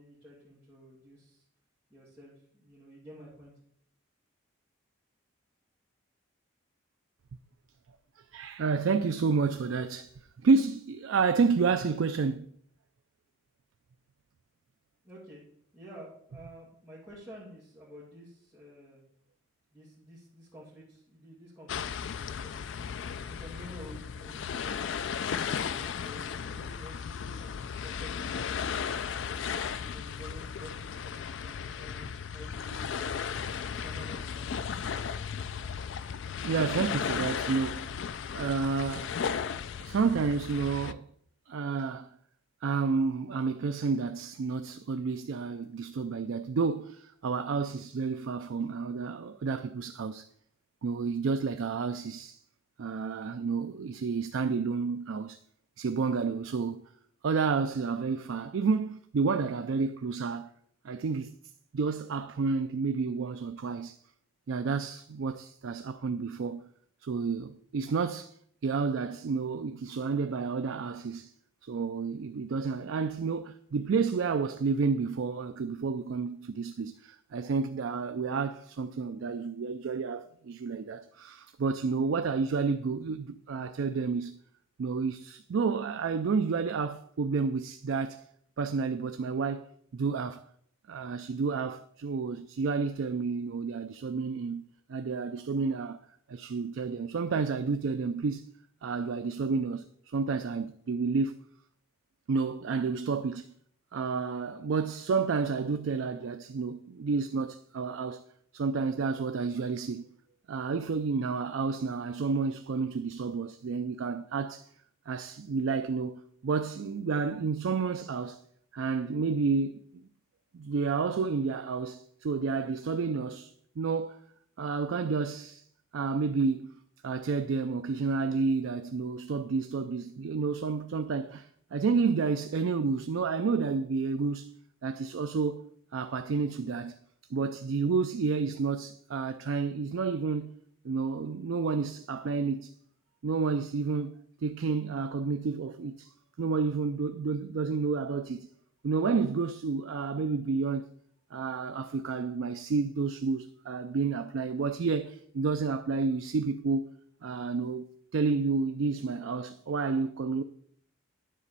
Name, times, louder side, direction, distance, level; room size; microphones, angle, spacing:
voice 1, 0.0-1.4 1.9-3.5 15.0-15.4 15.7-19.0 19.7-22.8 23.2-24.4 25.4-29.2 29.8-33.2 33.7-34.5, equal, 10° right, 2.3 m, -50 dB
voice 2, 8.3-10.1 10.4-12.5 36.4-37.9 38.3-39.1 39.8-41.1 41.5-42.1 42.6-50.2 50.8-52.4 52.8-55.4 55.8-56.8 57.2-60.5 60.8-61.3 61.7-64.0 64.5-66.7 67.0-68.3 68.6-71.3 71.7-84.4 84.8-88.3 88.6-89.7 89.9-90.4 90.9-96.0 96.3-98.4 98.8-99.8 100.1-101.4 102.3-103.5 103.9-108.2 108.5-110.0 110.5-114.7 115.1-118.4 118.7-120.0 120.5-124.2 124.6-125.6 125.9-126.7 127.0-134.5 134.8-135.6 135.9-137.0 137.3-140.5 140.8-142.7 143.2-146.1 146.4-148.5 148.8-150.9 151.3-156.8 157.2-160.4, right 4 dB, 70° right, 0.4 m, -30 dB
sound 1, 21.7-40.9, left 7 dB, 60° left, 0.4 m, -35 dB
9.9 x 4.1 x 6.7 m
head